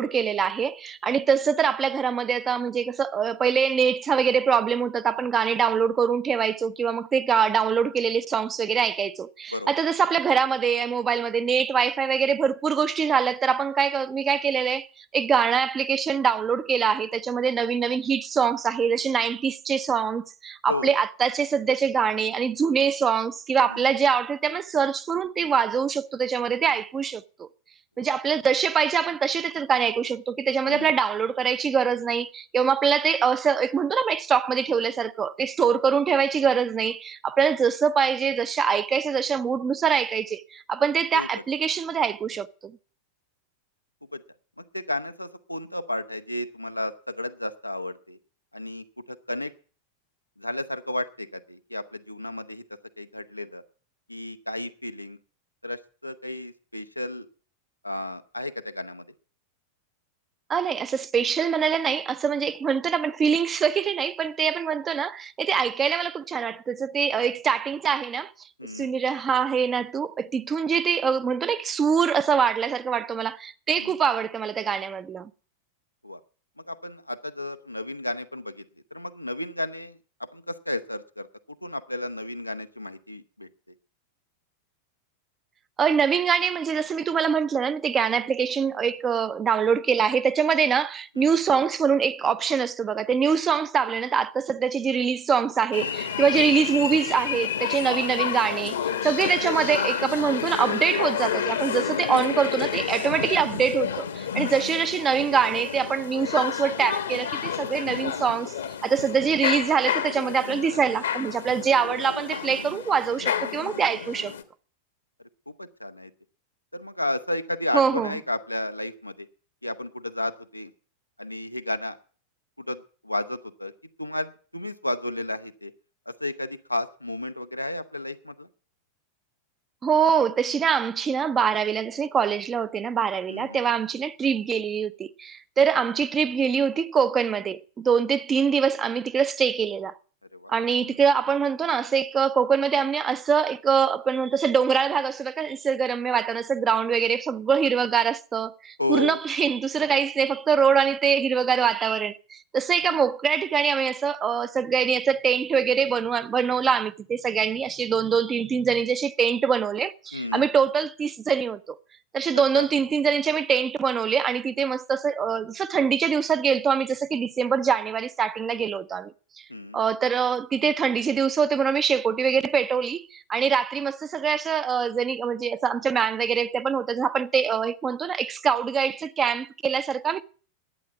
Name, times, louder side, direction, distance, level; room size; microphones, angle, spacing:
voice 1, 0.0-27.5 28.0-42.7 60.5-68.3 68.7-75.3 85.8-108.5 108.8-114.3 117.7-118.1 129.8-140.0 140.5-161.8 162.1-169.4 169.7-180.2, right 6 dB, 20° right, 0.7 m, -24 dB
voice 2, 44.6-48.2 48.5-49.5 50.4-52.6 53.0-53.6 54.1-55.2 55.6-57.3 57.8-59.1 68.6-68.9 73.8-74.0 76.0-76.2 76.6-78.6 78.9-81.3 81.6-83.5 91.2-91.3 97.8-98.2 102.1-102.3 104.6-104.7 112.4-112.7 115.5-116.1 116.7-119.3 119.6-120.7 121.2-122.0 122.6-123.7 124.0-125.7 126.1-128.5 133.3-133.6 140.3-140.5 140.8-141.0 148.8-149.2 152.8-153.0 160.1-160.5 162.5-162.7 169.5-169.8, left 1 dB, 90° left, 0.8 m, -32 dB
sound 1, 95.7-114.4, left 8 dB, 65° left, 1.2 m, -30 dB
11.0 x 9.1 x 8.1 m
figure-of-eight pair, 90°, 0 cm